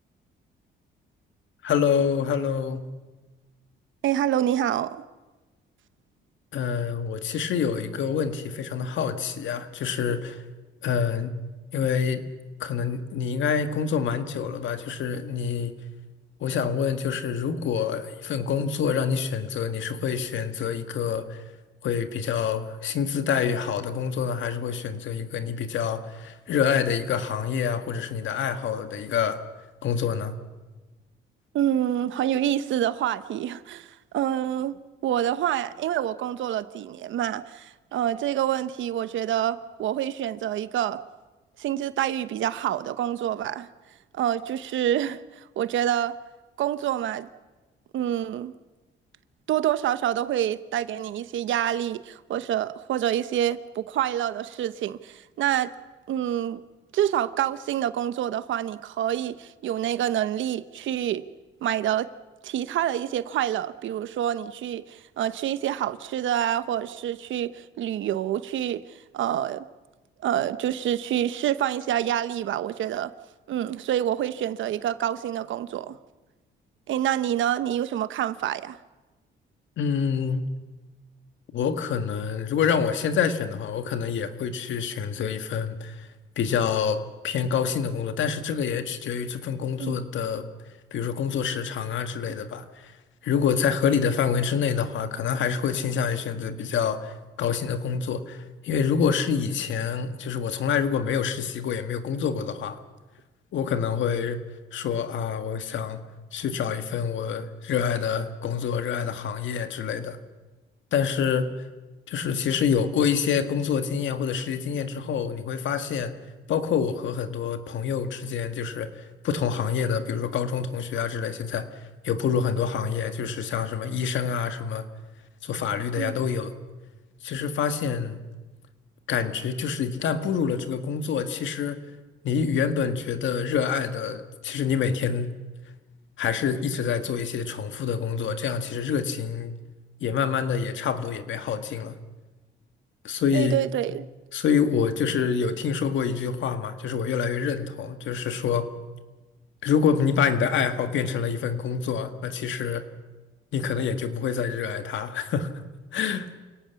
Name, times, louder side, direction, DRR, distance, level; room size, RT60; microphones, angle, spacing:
voice 1, 1.6-2.9 6.5-10.4 10.8-11.3 11.7-12.3 12.6-15.7 16.4-21.4 21.8-29.4 29.8-30.3 79.8-80.5 81.5-86.1 86.4-90.5 90.9-93.0 93.2-102.8 103.5-104.4 104.7-106.0 106.3-110.2 110.9-111.6 112.1-116.1 116.5-124.8 125.4-126.5 127.2-128.2 129.1-131.8 132.2-135.3 136.2-139.5 140.0-142.0 143.0-143.6 144.3-148.7 149.6-152.8 153.5-155.5 155.9-156.3, left 7 dB, 75° left, 9 dB, 1.9 m, -27 dB
voice 2, 4.0-5.0 31.5-34.8 35.0-41.0 41.6-43.7 44.1-45.2 45.6-46.1 46.6-47.3 47.9-48.5 49.5-55.7 56.1-56.6 56.9-61.2 61.6-62.1 62.4-68.8 69.1-69.7 70.2-73.1 73.5-76.0 76.9-78.8 89.8-89.9 126.0-126.2 143.3-144.1 145.4-145.5, right 11 dB, 75° right, 14 dB, 1.0 m, -27 dB
28.5 x 18.0 x 7.0 m, 1.2 s
cardioid pair, 90°, 20 cm